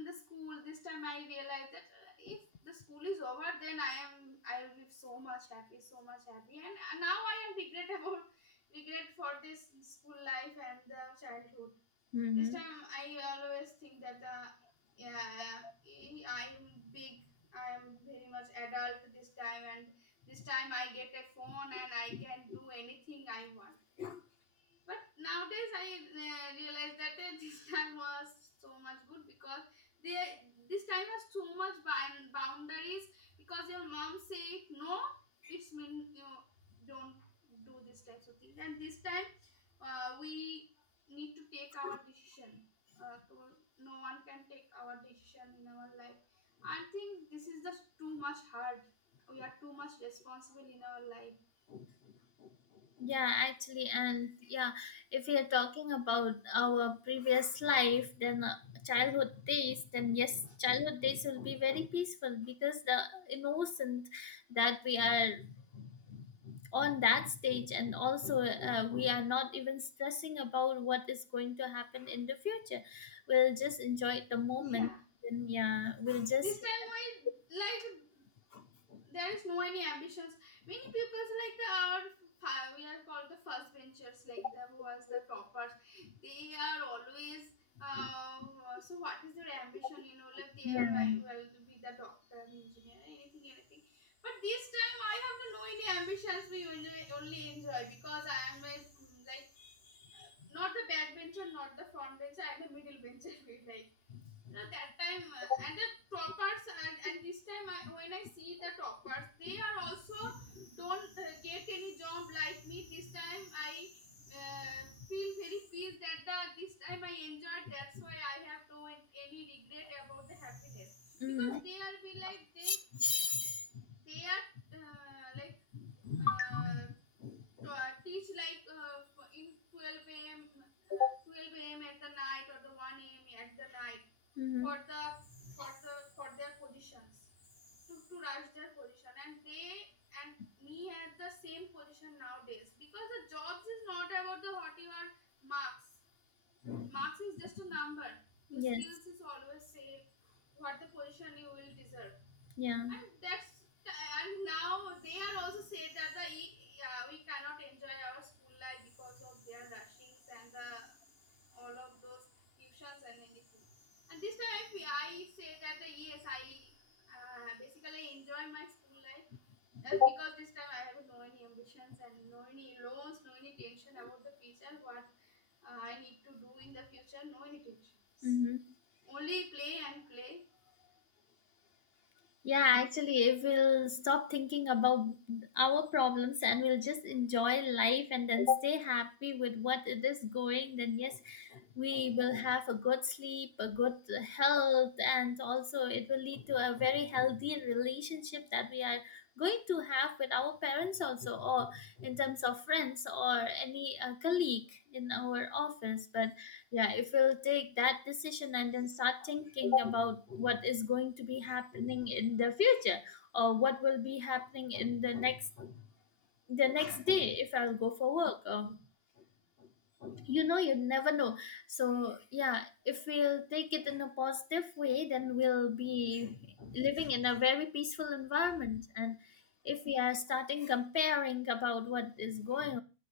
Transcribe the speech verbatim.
in the school. This time I realized that if the school is over, then I am I will be so much happy, so much happy. And now I am regret about regret for this school life and the childhood. Mm-hmm. This time I always think that the yeah I am big. I am very much adult this time, and this time I get a phone and I can do anything I want. But nowadays I uh, realize that uh, this time was so much good because they this time has so much bound, boundaries because your mom say no, it's mean you know, don't do this types of things, and this time uh, we need to take our decision. Uh, to, no one can take our decision in our life. I think this is just too much hard. We are too much responsible in our life. Yeah, actually, and yeah, if we are talking about our previous life, then uh, childhood days, then yes, childhood days will be very peaceful because the innocent that we are on that stage, and also uh, we are not even stressing about what is going to happen in the future. We'll just enjoy the moment. Yeah. And yeah, we'll This just time we like there is no any ambitions. Many people like the our fa- we are called the first benchers, like the who was the toppers. They are always uh, so what is their ambition? You know, like they are yeah. like well to be the doctor, engineer, anything, anything. But this time I have no any ambitions. We only only enjoy because I am a, like not the back bencher, not the front bencher. I am a middle bencher. We like. No, that time uh, and the toppers and, and this time I, when I see the toppers, they are also don't uh, get any job like me. This time I uh, feel very peace that the, this time I enjoyed. That's why I have no any regret about the happiness because Mhm. they are be like they they are uh, like uh, to, uh, teach like uh, f- in twelve a m uh, twelve a m at the night or the one a m at the night for Mhm. the for the for their positions to, to rush their position, and they and me at the same position nowadays because the jobs is not about the what you are marks. Marks is just a number. The Yes. skills is always say what the position you will deserve, Yeah. and that's and now they are also say that the e- yeah, we cannot enjoy our school life because of their rushings and the all of those tuitions and anything. And this time I, feel- I say that the yes I uh, basically enjoy my school life uh, because this time I have no any ambitions and no any loans, no any tension about the future, what uh, I need to do in the future, no any tensions. Mm-hmm. Only play and play. Yeah, actually, if we'll stop thinking about our problems and we'll just enjoy life and then stay happy with what it is going, then yes, we will have a good sleep, a good health, and also it will lead to a very healthy relationship that we are going to have with our parents also, or in terms of friends or any uh, colleague in our office. But yeah, if we'll take that decision and then start thinking about what is going to be happening in the future or what will be happening in the next the next day if I'll go for work, um, you know, you never know. So yeah, if we'll take it in a positive way, then we'll be living in a very peaceful environment. And if we are starting comparing about what is going on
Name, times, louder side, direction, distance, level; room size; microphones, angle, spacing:
voice 1, 0.0-11.7 12.4-14.5 15.0-17.2 17.5-23.8 24.9-28.3 28.6-35.2 35.5-36.4 36.8-39.5 39.8-40.6 41.1-42.6 43.0-46.2 46.6-48.8 49.3-51.3 74.6-75.0 76.4-78.1 79.1-87.5 87.8-103.8 104.5-120.9 121.4-122.8 124.1-125.5 126.2-126.9 127.6-134.0 134.6-137.1 137.9-140.3 140.6-145.1 145.4-145.8 146.9-148.2 148.5-150.0 150.6-152.2 152.9-153.5 153.8-160.9 161.5-162.2 162.6-163.4 164.1-169.2 169.8-170.3 170.6-175.4 175.6-177.8 178.2-178.3 179.1-180.4 182.5-182.7 218.5-218.8 226.6-226.8, left 2 dB, 30° left, 2.4 m, -44 dB
voice 2, 12.1-12.6 22.5-22.6 24.0-24.2 41.8-42.0 51.7-51.9 52.4-52.5 53.0-74.9 75.2-76.5 78.5-78.6 78.9-79.0 84.4-84.5 84.8-85.2 88.0-88.1 90.6-91.2 104.1-104.2 104.5-104.6 109.5-109.6 121.2-121.6 122.7-123.6 125.7-126.9 127.2-127.7 130.9-131.2 134.4-134.7 135.6-135.7 146.6-146.9 148.5-148.8 152.6-153.0 169.9-170.1 178.2-178.6 182.4-215.7 216.5-218.7 220.0-229.2 229.6-232.8, left 8 dB, 70° left, 0.5 m, -33 dB
12.0 x 4.3 x 8.0 m
omnidirectional pair, 1.8 m